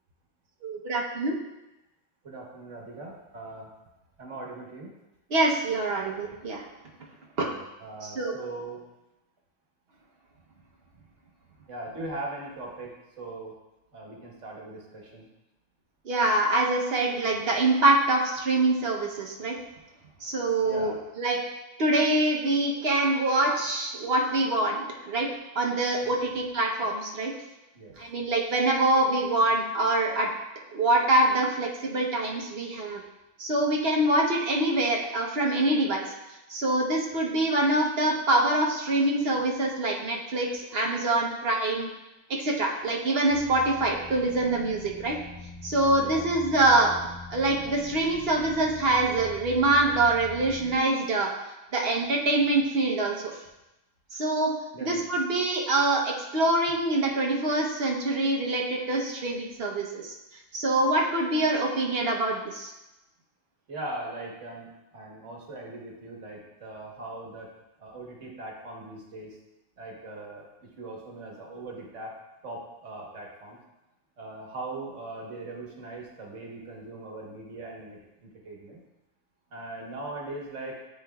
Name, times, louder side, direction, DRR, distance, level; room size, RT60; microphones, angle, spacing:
voice 1, 0.6-1.4 5.3-6.6 7.4-7.5 8.0-8.3 16.0-19.6 20.2-21.4 21.8-25.3 25.5-27.3 28.0-30.3 30.7-33.0 33.4-36.1 36.5-41.9 42.3-45.2 45.6-46.9 47.3-51.3 51.7-53.3 54.1-54.5 54.8-60.1 60.5-62.7, right 2 dB, 55° right, -1 dB, 1.0 m, -25 dB
voice 2, 2.2-3.7 4.2-4.9 7.5-8.8 11.7-13.5 13.9-15.3 20.6-21.0 27.7-27.9 46.0-46.2 54.7-55.0 63.7-67.5 67.8-69.4 69.8-70.5 70.8-72.1 72.4-73.6 74.2-78.8 79.5-80.9, right 2 dB, 70° right, -2 dB, 1.5 m, -40 dB
sound 1, 43.3-50.8, left 2 dB, 85° left, 1.5 m, -43 dB
9.6 x 4.5 x 2.3 m, 0.98 s
omnidirectional pair, 1.3 m